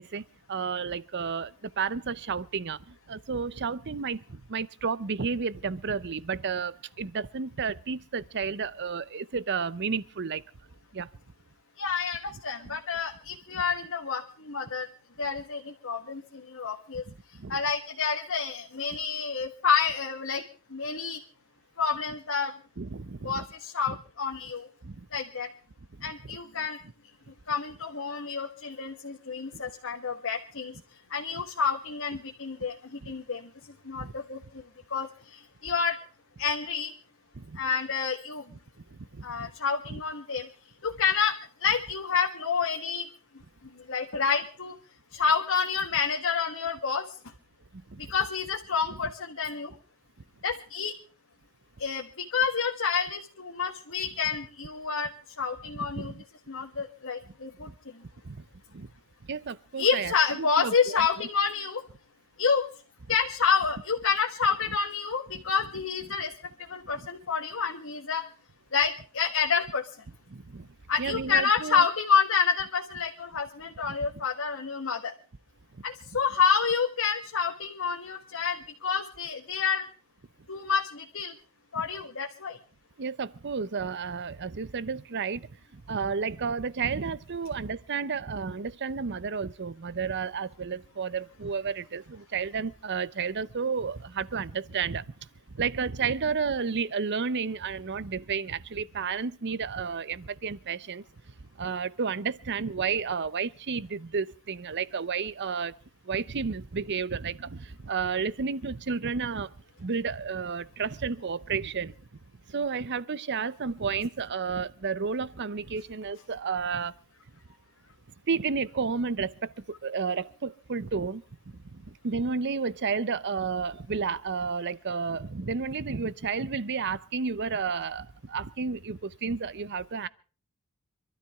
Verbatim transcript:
say uh, like uh, the parents are shouting uh, uh, so shouting might might stop behavior temporarily, but uh, it doesn't uh, teach the child uh, is it uh, meaningful, like, yeah. Yeah, I understand. But uh, if you are in the working mother, there is any problems in your office, uh, like there is a many fi- uh, like many problems that bosses shout on you like that, and you can coming to home, your children is doing such kind of bad things, and you shouting and beating them, hitting them. This is not the good thing because you are angry and uh, you uh, shouting on them. You cannot, like, you have no any like right to shout on your manager, on your boss, because he is a strong person than you. That's he, uh, because your child is too much weak and you are shouting on you. This is not the like a good thing. Yes, of course, I If sh- absolutely boss is agree with you. shouting on you, you can shout. You cannot shout it on you because he is a respectable person for you and he is a like a adult person. And Yeah, you we have cannot to. shouting on the another person like your husband or your father or your mother. And so how you can shouting on your child because they, they are too much little for you. That's why. Yes, of course. Uh, uh, as you said, is right. Uh, like uh, the child has to understand uh, understand the mother also, mother uh, as well as father, whoever it is. The child and uh, child also have to understand. Like a child are uh, le- uh, learning and not defying. Actually, parents need uh, empathy and patience uh, to understand why uh, why she did this thing. Like uh, why uh, why she misbehaved. Like uh, uh, listening to children uh, build uh, trust and cooperation. So I have to share some points. Uh, the role of communication is uh, speak in a calm and respectful, uh, respectful tone. Then only your child uh, will uh, like uh, then only the, your child will be asking your uh, asking you questions. Uh, you have to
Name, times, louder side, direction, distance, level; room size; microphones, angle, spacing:
voice 1, 0.0-10.4 10.9-11.1 12.6-12.8 17.1-17.6 22.8-23.4 23.9-24.0 24.8-25.1 26.0-26.4 29.5-29.6 33.0-33.1 34.0-34.1 37.4-37.6 38.9-39.5 39.9-40.0 47.9-48.1 56.0-56.2 57.6-57.7 58.2-58.4 58.7-58.9 59.3-61.1 70.3-71.9 73.8-73.9 75.7-75.8 81.7-81.8 83.0-95.1 95.5-101.0 101.4-105.8 106.0-109.5 109.8-111.9 112.5-116.9 118.3-130.1, right 5 dB, 50° right, 0.7 m, -32 dB
voice 2, 11.8-14.9 15.2-17.0 17.5-20.4 20.7-21.2 21.8-22.5 23.2-24.7 25.1-25.5 26.0-26.8 27.5-30.7 31.1-33.5 33.8-34.6 34.9-36.0 36.4-36.9 37.6-38.4 39.2-40.5 40.8-43.1 43.9-44.7 45.1-47.0 48.0-49.7 50.4-50.9 51.8-55.1 55.4-56.1 56.5-57.7 59.8-61.8 62.4-62.7 63.1-66.3 66.6-68.3 68.7-69.9 70.9-75.1 75.8-79.8 80.5-81.3 81.7-82.6, left 6 dB, 60° left, 1.5 m, -28 dB
26.0 x 13.0 x 3.5 m
head